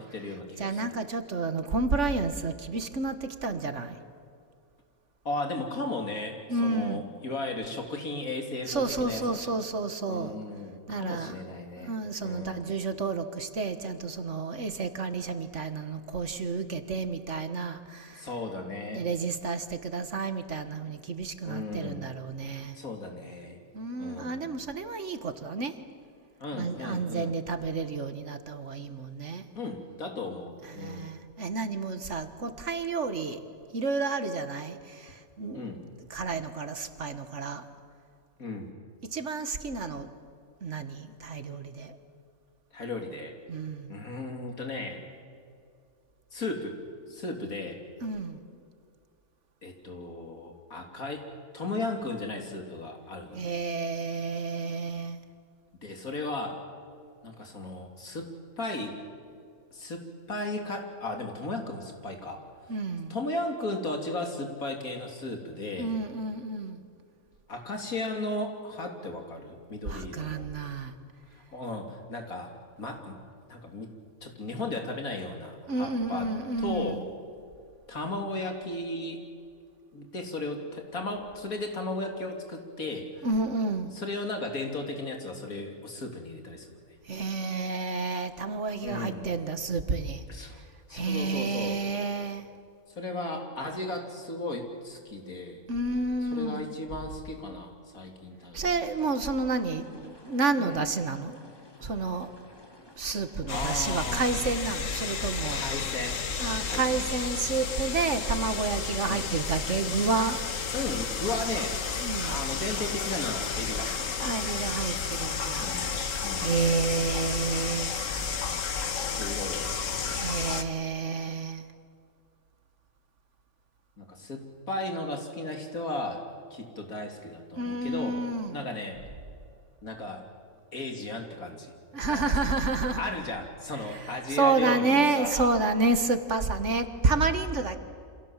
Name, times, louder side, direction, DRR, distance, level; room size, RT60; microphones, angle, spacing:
voice 1, 0.0-1.0 5.3-9.6 10.1-11.9 12.2-12.8 18.2-19.1 21.4-22.0 22.8-23.6 24.0-24.6 26.4-27.4 29.6-31.1 35.5-35.9 38.4-38.7 42.7-43.3 43.9-45.0 46.3-46.8 47.1-47.8 49.6-51.3 51.5-53.6 55.8-56.6 57.2-59.0 59.7-62.4 63.1-65.9 67.5-70.5 71.5-72.5 72.8-73.2 73.5-73.9 74.2-76.3 76.6-77.1 77.9-79.3 79.9-83.3 83.9-86.8 88.8-89.3 90.3-90.6 90.9-91.8 93.0-95.6 96.3-98.7 100.6-100.8 103.5-104.2 105.5-106.2 106.6-107.1 109.0-109.3 110.7-111.8 112.3-114.2 115.6-116.0 116.2-116.5 119.1-120.0 124.0-128.2 128.5-129.0 129.8-130.2 130.7-131.7 132.0-132.6 133.0-135.5, left 2 dB, 85° left, 3 dB, 3.6 m, -35 dB
voice 2, 0.6-4.0 6.5-7.0 8.7-10.4 10.9-11.4 11.8-18.3 18.9-22.8 23.7-25.8 26.5-29.5 30.7-33.4 33.7-35.7 36.1-37.6 39.1-40.1 40.6-42.0 43.5-43.9 48.0-48.4 53.3-55.2 62.7-63.1 65.8-66.8 69.9-70.9 75.7-77.0 83.2-84.0 87.0-90.2 90.9-92.5 95.7-96.8 98.5-101.4 101.8-102.3 103.0-105.6 106.4-110.4 112.0-112.4 114.2-115.7 116.4-118.1 120.0-121.6 127.6-128.6 131.9-133.0 133.9-137.8, right 3 dB, 60° right, 9 dB, 1.7 m, -30 dB
sound 1, 98.8-111.9, left 1 dB, 15° left, 2.3 m, -54 dB
sound 2, 103.5-120.6, left 6 dB, 65° left, 1.6 m, -32 dB
28.5 x 26.5 x 7.4 m, 2.3 s
omnidirectional pair, 1.5 m